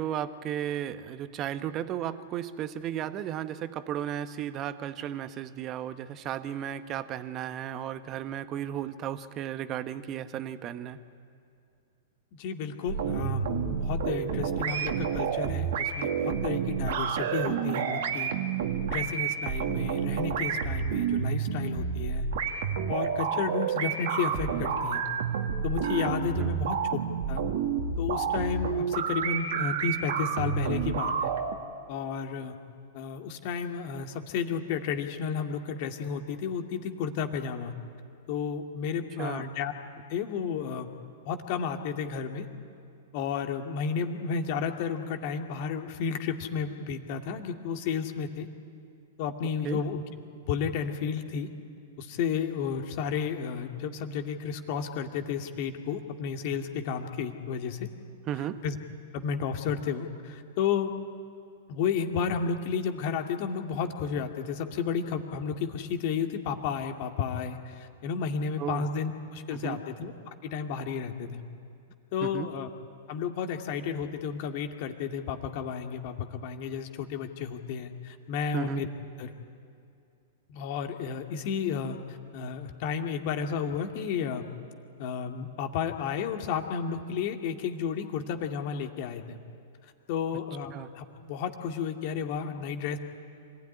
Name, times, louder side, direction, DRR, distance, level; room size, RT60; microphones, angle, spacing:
voice 1, 0.0-11.0 26.4-26.5 39.2-39.4 49.6-49.8 58.3-58.6 68.6-68.9 69.5-69.8 72.2-72.5 78.5-78.8 90.7-90.9, right 10 dB, 35° right, 11 dB, 1.3 m, -34 dB
voice 2, 12.3-18.3 18.9-22.3 22.9-25.0 25.6-26.8 27.3-27.4 28.0-31.3 31.9-32.6 32.9-37.7 38.3-39.7 40.1-40.9 41.3-42.5 43.1-48.5 49.2-50.0 50.5-51.5 52.0-57.8 58.6-58.8 59.1-60.9 61.7-71.4 72.1-72.7 73.1-78.9 79.2-79.3 80.5-84.5 85.0-89.4 90.1-93.0, left 6 dB, 50° left, 4 dB, 2.2 m, -32 dB
Blonk Seq, 12.9-31.5, right 6 dB, 65° right, 2.0 m, -29 dB
26.0 x 16.5 x 9.9 m, 2.5 s
hypercardioid pair, 105°, 0 cm